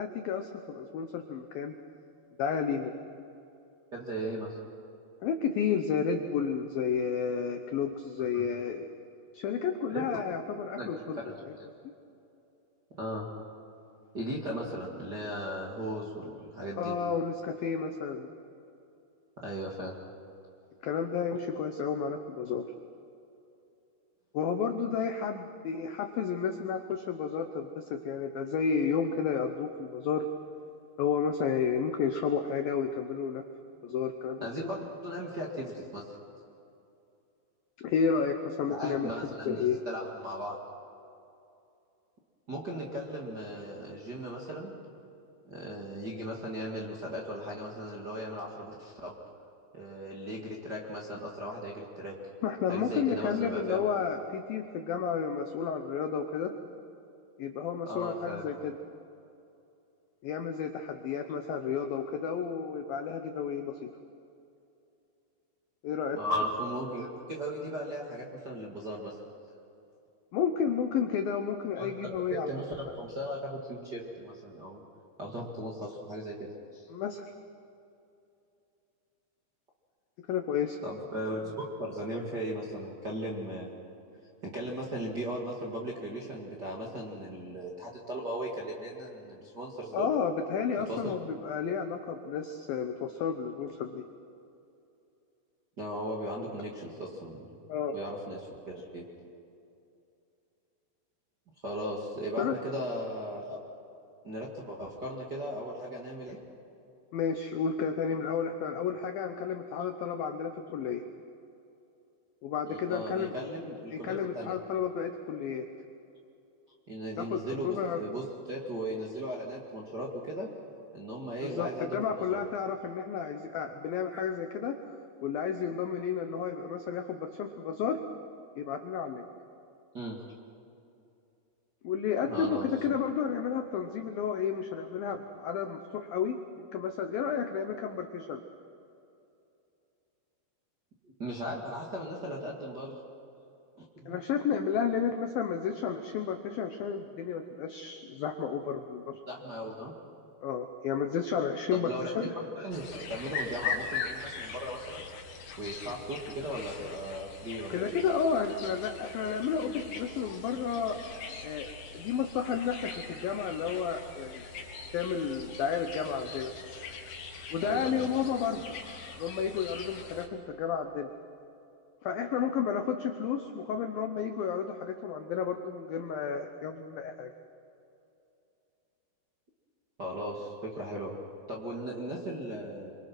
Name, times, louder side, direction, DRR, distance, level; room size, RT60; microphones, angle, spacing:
voice 1, 0.0-1.7 2.4-2.9 5.2-8.9 9.3-11.2 11.5-11.6 16.8-18.3 20.8-22.7 24.3-30.3 31.0-33.4 33.8-34.5 37.8-39.8 52.4-56.5 57.4-58.8 60.2-63.8 65.8-66.2 70.3-72.5 76.9-77.3 80.3-80.8 89.9-94.0 97.7-98.0 102.4-102.6 107.1-111.0 112.4-113.3 113.9-115.7 117.2-118.0 121.4-128.0 128.6-129.2 131.8-136.4 136.7-138.4 144.1-149.2 150.4-152.3 157.7-161.7 161.9-164.4 164.9-166.5 167.5-168.6 169.2-171.1 172.0-177.3, left 7 dB, 85° left, 6 dB, 2.0 m, -31 dB
voice 2, 3.9-4.6 8.3-8.4 9.9-10.2 10.8-11.0 11.2-11.4 12.9-13.3 14.1-16.9 19.4-20.0 34.4-36.1 38.7-40.6 42.5-44.7 45.4-49.2 49.7-52.2 52.7-54.1 57.8-58.4 66.2-69.2 71.8-74.8 75.2-76.9 80.8-83.7 84.4-90.1 90.9-91.1 95.8-97.5 97.9-99.1 101.6-103.6 104.2-106.4 112.7-114.6 116.9-120.5 120.9-122.4 124.1-124.2 129.9-130.2 132.2-132.7 141.2-143.0 143.8-144.2 149.3-149.9 151.7-155.0 155.6-157.9 167.6-168.1 180.0-181.2 181.5-182.9, equal, 40° right, -3 dB, 1.5 m, -37 dB
sound 1, 152.7-170.3, left 5 dB, 65° left, 4.1 m, -41 dB
27.0 x 24.5 x 6.1 m, 2.7 s
omnidirectional pair, 5.7 m